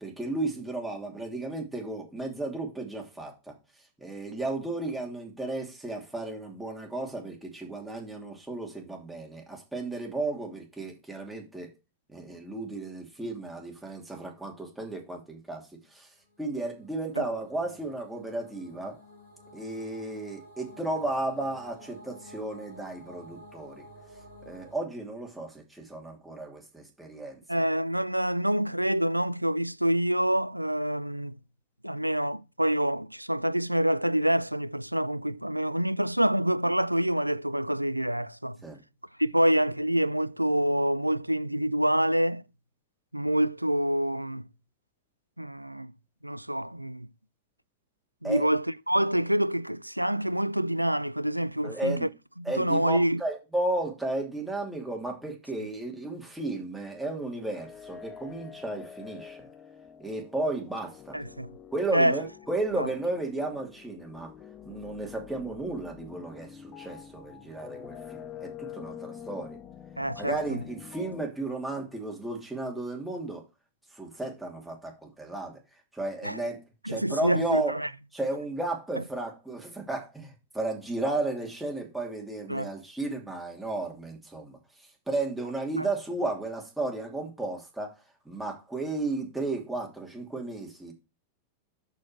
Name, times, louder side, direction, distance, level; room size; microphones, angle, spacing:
voice 1, 0.0-3.5 4.0-11.7 12.1-16.1 16.4-19.0 19.5-23.8 24.4-27.6 38.6-38.8 48.2-48.5 51.6-52.1 52.4-59.5 60.0-61.2 61.7-64.3 64.6-69.6 70.2-73.4 73.9-75.6 75.9-76.6 76.9-77.8 78.1-84.6 85.1-87.9 88.2-90.9, right 2 dB, 5° right, 2.8 m, -34 dB
sound 1, 16.3-24.8, equal, 65° left, 4.9 m, -51 dB
voice 2, 27.5-31.4 31.8-38.6 39.2-42.4 43.1-44.5 45.4-45.9 46.2-47.1 48.2-52.1 52.4-53.2 61.1-61.5 61.9-62.2 62.8-62.9 70.0-70.6 76.2-76.4 76.8-77.9 82.5-82.7 85.8-85.9, right 1 dB, 90° right, 0.3 m, -27 dB
sound 2, 57.5-71.3, left 8 dB, 25° left, 1.0 m, -46 dB
7.0 x 6.3 x 4.5 m
figure-of-eight pair, 90°, 0 cm